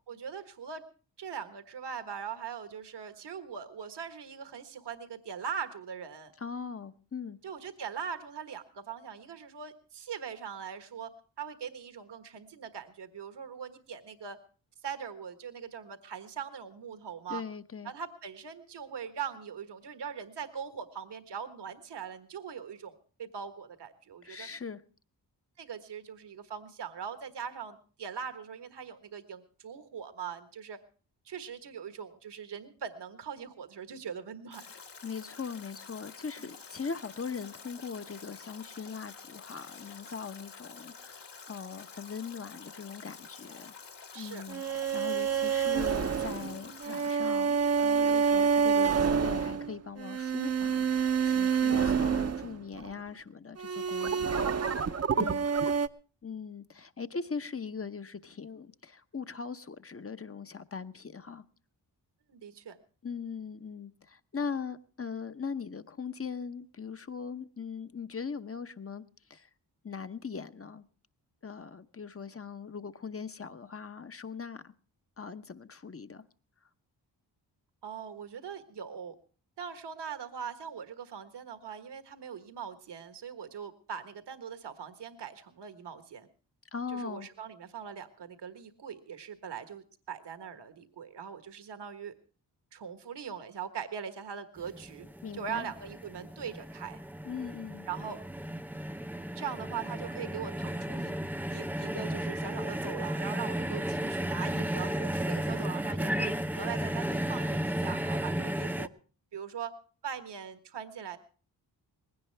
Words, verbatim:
我觉得除了这两个之外吧，然后还有就是，其实我我算是一个很喜欢那个点蜡烛的人。哦，嗯。就我觉得点蜡烛它两个方向，一个是说气味上来说，它会给你一种更沉浸的感觉。比如说如果你点那个 cedarwood，就那个叫什么檀香那种木头嘛，对对。然后它本身就会让你有一种就是你知道人在篝火旁边，只要暖起来了，你就会有一种被包裹的感觉，我觉得是。那个其实就是一个方向。然后再加上点蜡烛的时候，因为它有那个引烛火嘛，就是确实就有一种就是人本能靠近火的时候就觉得温暖。没错没错，就是其实好多人通过这个香薰蜡烛哈，营造那种，呃，很温暖的这种感觉。是。嗯，然后尤其是在晚上，呃，有的时候它这个香味还可以帮忙舒缓情绪，助眠呀什么的这些功能。嗯，哎，这些是一个就是挺物超所值的这种小单品哈。嗯，的确。嗯嗯嗯，那呃，那你的空间，比如说，嗯，你觉得有没有什么难点呢？呃，比如说像如果空间小的话，收纳，啊，你怎么处理的？哦，我觉得有。像收纳的话，像我这个房间的话，因为它没有衣帽间，所以我就把那个单独的小房间改成了衣帽间。就是我是哦。往里面放了两个那个立柜，也是本来就摆在那儿的立柜，然后我就是相当于重复利用了一下，我改变了一下它的格局，就明白。我让两个衣柜门对着开。嗯嗯。然后这样的话，它就可以给我腾出一一一个就是小小的走廊，然后让我能够进去拿衣服，然后在那个小走廊上也可以额外再单独放一个衣架，然后把这个衣服比如说外面穿进来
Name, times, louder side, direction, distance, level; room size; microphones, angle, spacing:
voice 1, 0.1-0.8 1.2-6.3 7.4-11.1 11.4-14.4 14.8-17.4 17.8-24.5 25.6-30.8 31.2-34.7 36.4-36.5 44.1-44.4 51.7-52.2 62.3-62.8 77.8-79.1 79.6-86.3 86.9-92.1 92.7-95.1 95.3-97.0 97.9-98.2 99.3-101.1 101.5-108.9 109.3-109.7 110.0-111.2, right 7 dB, 70° right, 1.5 m, -41 dB
voice 2, 6.4-7.4 17.3-17.9 24.2-24.8 35.0-43.7 44.1-44.6 44.9-54.3 55.1-55.5 56.2-61.4 63.0-69.0 69.3-69.5 69.8-70.8 71.4-74.7 75.2-76.2 86.7-87.3 95.2-95.7 97.2-97.9, left 5 dB, 30° left, 0.9 m, -40 dB
Stream / Drip / Trickle dribble, 34.5-47.2, left 5 dB, 70° left, 2.0 m, -49 dB
sound 1, 44.5-53.0 53.6-55.9, right 6 dB, 35° right, 0.8 m, -28 dB
sound 2, 94.6-108.9, right 1 dB, 5° right, 0.6 m, -34 dB
19.5 x 17.0 x 3.3 m
cardioid pair, 60°, 43 cm